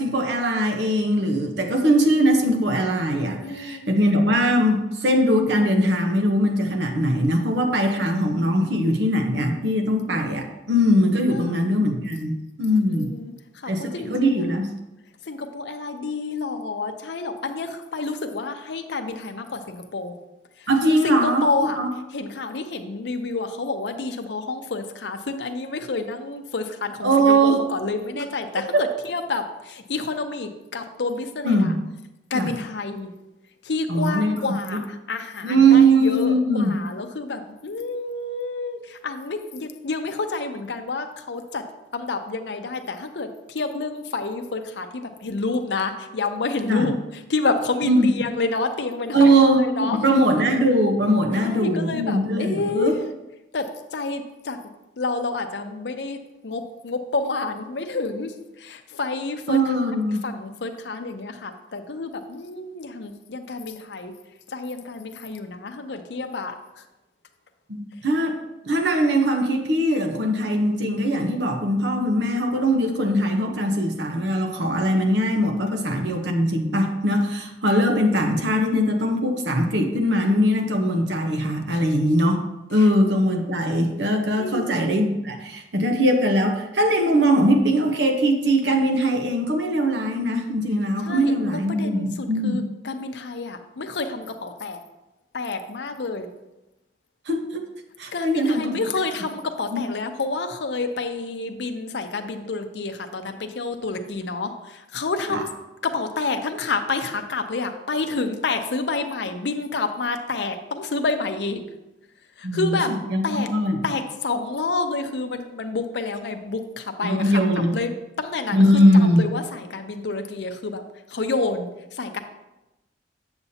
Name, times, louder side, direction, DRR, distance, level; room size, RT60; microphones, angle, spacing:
voice 1, 0.0-13.1 13.7-14.7 20.7-21.5 21.8-21.9 27.0-27.6 28.7-28.8 31.4-31.8 32.3-32.5 33.9-34.8 35.4-36.7 46.7-46.9 47.8-48.1 49.1-52.9 59.5-60.2 67.7-68.4 68.6-82.4 82.7-92.6 97.3-97.7 98.0-98.8 99.7-99.8 105.3-105.4 112.4-113.8 117.0-117.8 118.5-119.2, right 1 dB, 80° right, 4 dB, 0.9 m, -21 dB
voice 2, 3.4-3.9 11.3-11.6 12.9-14.3 15.2-20.2 20.6-21.8 22.1-31.7 32.3-33.1 33.6-41.6 41.9-50.1 51.3-53.0 53.5-54.6 55.0-59.7 60.2-64.1 64.5-66.8 81.7-81.8 82.8-82.9 84.4-84.7 91.0-94.8 95.3-96.3 98.1-105.5 105.8-111.7 112.4-112.9 113.2-113.5 113.8-117.4 117.7-117.9 118.2-120.8 121.1-122.2, left 3 dB, 75° left, 6 dB, 0.6 m, -29 dB
8.0 x 6.9 x 2.8 m, 0.96 s
head